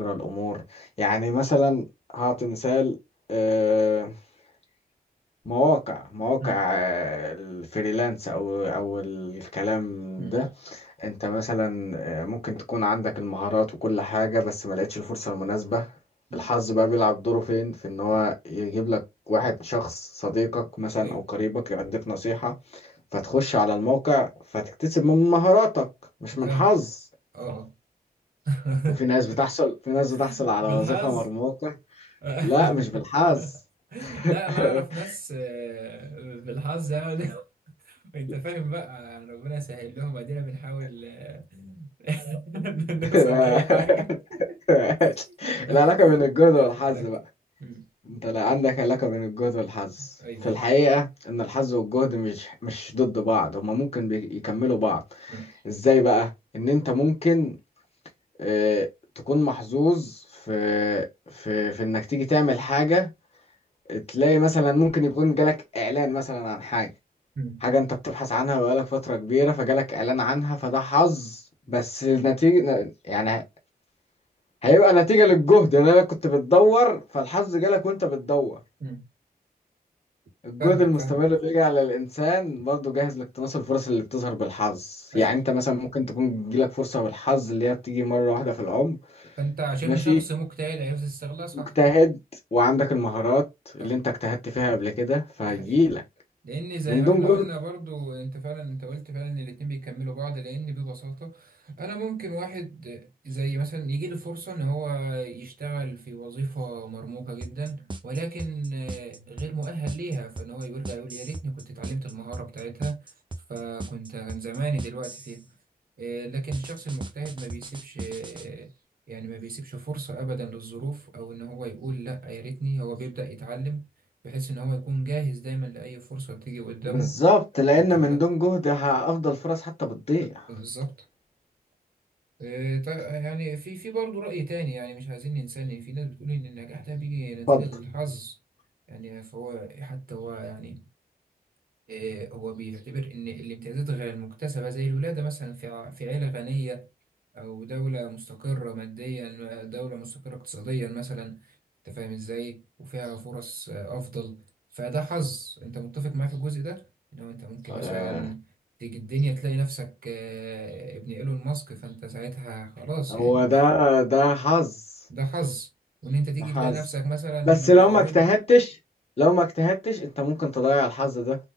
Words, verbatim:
الأمور. يعني مثلا هعطي مثال، آه، مواقع مواقع آه، الفريلانس او او الكلام مم. ده. انت مثلا آه، ممكن تكون عندك المهارات وكل حاجة، بس ما لقيتش الفرصة المناسبة. الحظ بقى بيلعب دوره فين؟ في ان هو يجيب لك واحد شخص صديقك مثلا او قريبك يديك نصيحة، فتخش على الموقع فتكتسب من مهاراتك مش من اه حظ. اه وفي ناس بتحصل في ناس بتحصل على وظيفة بالحظ. مرموقة. لا، مش بالحظ. لا، انا اعرف ناس آه، بالحظ يعني. انت فاهم بقى، ربنا يسهل لهم، ادينا بنحاول آه، نوصل لاي حاجه. العلاقة بين الجهد والحظ علاقة. بقى. مم. انت لا عندك علاقة بين الجهد والحظ. في ايوه. الحقيقة ان الحظ والجهد مش مش ضد بعض، هما ممكن بي- يكملوا بعض. مم. ازاي بقى؟ ان انت ممكن اه تكون محظوظ في في في انك تيجي تعمل حاجة، تلاقي مثلا ممكن يكون جالك اعلان مثلا عن حاجة مم. حاجة انت بتبحث عنها بقالك فترة كبيرة، فجالك اعلان عنها، فده حظ. بس نتيجة يعني هيبقى نتيجة للجهد، ان انا كنت بتدور فالحظ جالك وانت بتدور. مم. الجهد فاهمك المستمر فاهمك. بيجي على الانسان برضه جاهز لاقتناص الفرص اللي بتظهر بالحظ. يعني ايوه. انت مثلا ممكن تكون تجيلك فرصة بالحظ اللي هي بتيجي مرة واحدة في العمر. فانت عشان شخص ماشي. مجتهد عرفت تستغلها صح. مجتهد وعندك المهارات اللي صح. انت اجتهدت فيها قبل كده، دي حقيقة. فهيجيلك لان زي من ما دون احنا جهد. قلنا برضو، انت فعلا انت قلت فعلا ان الاتنين بيكملوا بعض، لان ببساطة انا ممكن واحد زي مثلا يجي له فرصة ان هو يشتغل في وظيفة مرموقة جدا، ولكن آه، غير مؤهل ليها، فان هو يرجع يقول يا ريتني كنت اتعلمت المهارة بتاعتها، فكنت كان زماني دلوقتي فيها. آه، لكن الشخص المجتهد ما بيسيبش آه، يعني ما بيسيبش فرصة أبدا للظروف، أو إن هو يقول لأ يا ريتني. هو بيبدأ يتعلم بحيث إن هو يكون جاهز دايما لأي فرصة تيجي قدامه بالظبط، لان من يتخذ. دون جهد ه- افضل فرص حتى بتضيع. بالظبط. آه، طيب يعني في في برضه رأي تاني، يعني مش عايزين ننسى إن في ناس بتقول إن النجاح ده بيجي نتيجة اتفضل. للحظ. يعني فهو حتى هو يعني آه، هو بيعتبر إن الامتيازات غير المكتسبة زي الولادة مثلا في ع- في عيلة غنية، أو دولة مستقرة ماديا، دولة مستقرة اقتصاديا مثلا، أنت فاهم إزاي، وفيها فرص آه، أفضل. فده حظ. أنت متفق معايا في الجزء ده؟ إن هو أنت ممكن آه، مثلا تيجي الدنيا تلاقي نفسك آه، ابن إيلون ماسك، فأنت ساعتها خلاص هو يعني. ده ده حظ. ده حظ. وإن أنت ده تيجي تلاقي حظ. نفسك مثلا بس لو ما غني. اجتهدتش لو ما اجتهدتش انت ممكن تضيع الحظ ده.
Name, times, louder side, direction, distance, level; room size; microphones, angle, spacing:
voice 1, 0.0-1.8 2.1-3.0 3.3-4.1 5.4-10.5 10.8-15.9 16.3-25.9 26.2-26.8 29.0-32.1 32.4-33.4 34.0-35.0 43.1-44.0 44.7-47.2 48.0-50.2 50.4-57.6 58.4-58.9 59.3-63.1 63.9-66.9 67.6-71.4 71.7-73.4 74.6-78.6 80.4-89.3 89.8-90.2 91.5-92.2 92.5-96.0 96.9-97.5 126.8-130.5 137.5-137.7 157.7-158.3 163.1-164.8 166.5-166.8 167.4-168.8 169.2-171.4, left 2 dB, 40° left, 1.3 m, -23 dB
voice 2, 26.3-26.7 27.3-27.7 28.4-29.0 29.3-29.4 30.1-31.2 32.2-33.5 33.9-37.4 37.8-44.1 45.4-46.1 46.6-47.1 47.6-48.2 50.0-50.6 55.3-55.6 67.4-67.6 71.7-71.8 78.8-79.1 80.6-81.2 85.1-85.4 89.4-91.7 93.8-93.9 95.4-95.8 96.4-113.0 113.5-115.5 116.0-118.7 119.1-123.9 124.2-127.1 127.8-128.2 130.5-130.9 132.4-138.4 138.9-140.8 141.9-146.9 147.3-151.5 151.8-154.4 154.7-156.8 157.1-158.5 158.8-163.5 165.1-165.7 166.0-168.3, right 3 dB, 65° right, 1.1 m, -32 dB
sound 1, 107.4-115.4 116.5-118.5, right 2 dB, 30° right, 0.6 m, -37 dB
3.8 x 2.6 x 3.6 m
wide cardioid pair, 145°, 16 cm